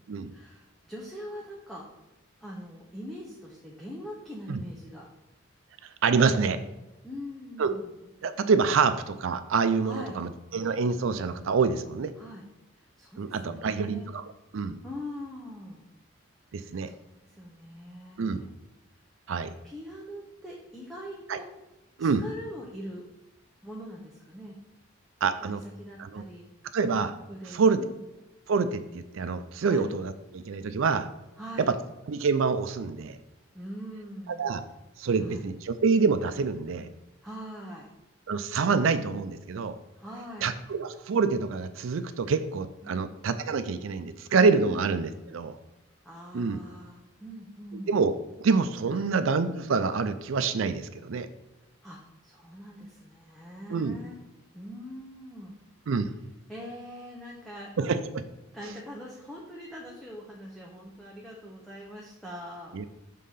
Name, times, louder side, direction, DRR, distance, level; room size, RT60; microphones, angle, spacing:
voice 1, 0.3-1.9 2.4-5.1 6.1-6.7 7.0-7.9 9.8-10.2 12.2-12.4 12.8-14.1 14.8-15.9 16.5-16.9 17.2-18.5 19.6-21.5 22.0-23.0 23.6-24.6 25.4-26.5 27.3-27.9 29.6-29.9 31.4-31.7 33.5-34.5 35.2-35.5 37.2-37.9 40.0-40.5 42.8-43.1 44.6-44.8 46.0-48.0 48.9-49.1 51.8-54.2 54.5-55.6 56.5-57.7 58.5-62.8, equal, ahead, -5 dB, 0.7 m, -42 dB
voice 2, 6.0-6.6 7.6-7.8 8.2-12.1 13.2-14.2 14.5-14.8 16.5-16.9 18.2-18.4 19.3-19.5 21.3-21.4 22.0-22.3 25.2-25.6 26.0-26.2 26.7-27.1 27.5-27.8 28.5-31.1 31.6-31.7 32.1-33.2 34.4-34.6 35.0-36.9 38.3-39.8 40.4-45.6 46.3-46.6 47.9-51.3 53.7-54.0 55.9-56.1 57.8-58.2 62.7-62.8, right 5 dB, 90° right, 11 dB, 0.4 m, -26 dB
5.5 x 3.7 x 5.6 m, 0.98 s
head